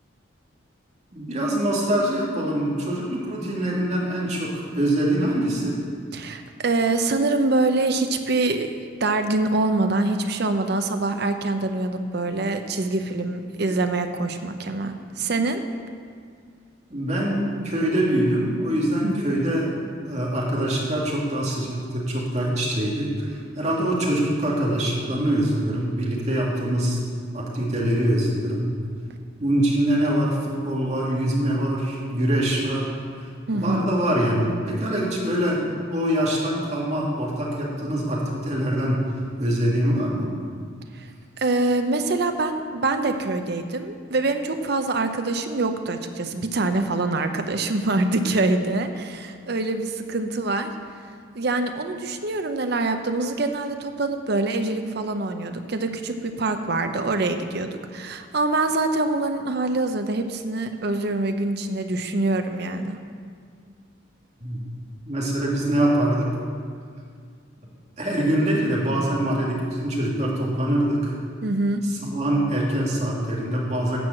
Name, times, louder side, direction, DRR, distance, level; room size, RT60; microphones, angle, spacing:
voice 1, 1.1-5.8 16.9-19.7 20.0-27.0 27.3-28.7 29.4-32.9 33.2-33.3 33.5-39.0 39.4-40.3 64.4-64.6 65.1-66.3 68.0-71.1 71.8-74.0, right 1 dB, 35° right, -4 dB, 1.9 m, -24 dB
voice 2, 6.1-8.7 9.0-15.6 19.0-19.3 33.5-33.9 40.9-41.1 41.4-50.7 51.4-63.0 71.4-71.8, right 2 dB, 55° right, 7 dB, 0.7 m, -25 dB
11.5 x 4.8 x 7.6 m, 2.1 s
head